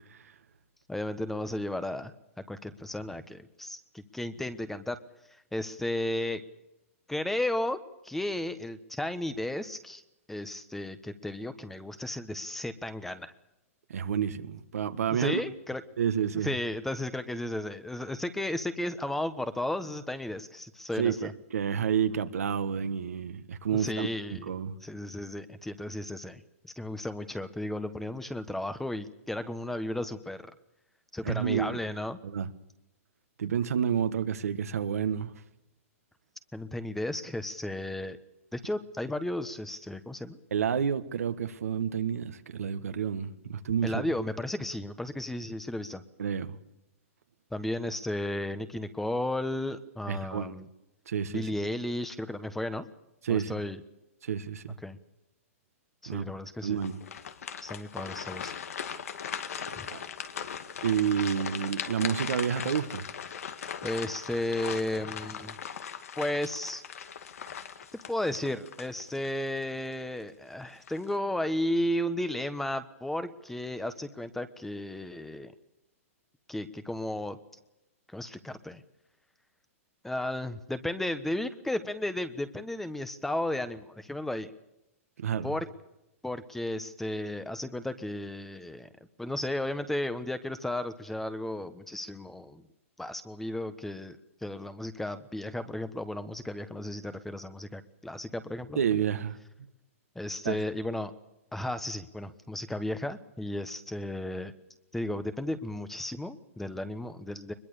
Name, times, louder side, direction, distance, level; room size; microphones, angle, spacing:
voice 1, 0.9-2.1 2.5-5.0 5.5-6.4 7.1-7.8 8.0-10.0 10.3-13.3 15.1-15.8 16.4-21.3 23.7-24.5 24.8-30.4 31.1-32.2 36.5-38.2 38.5-40.4 43.8-46.0 47.5-50.7 51.3-52.9 53.3-53.8 54.8-55.0 56.0-56.9 57.6-58.5 59.7-59.9 63.8-65.6 66.2-66.8 68.1-75.5 76.5-77.4 78.1-78.8 80.0-84.5 85.4-85.6 86.2-88.9 89.2-92.6 93.0-98.8 100.1-101.1 101.5-104.5 104.9-107.5, left 1 dB, 5° left, 1.2 m, -34 dB
voice 2, 13.9-15.4 16.0-16.5 21.0-24.8 31.2-31.8 32.2-32.5 33.4-35.3 40.5-44.0 46.2-46.6 50.1-50.6 51.1-51.5 53.2-53.5 54.2-54.8 56.1-56.3 56.6-57.0 59.5-59.6 59.9-60.0 60.8-63.1 85.2-85.5 98.8-99.4 100.4-100.6, right 8 dB, 85° right, 1.9 m, -29 dB
sound 1, 56.8-69.4 69.9-70.0 70.6-71.1, left 7 dB, 75° left, 2.1 m, -39 dB
23.0 x 22.0 x 6.8 m
hypercardioid pair, 145°, 8 cm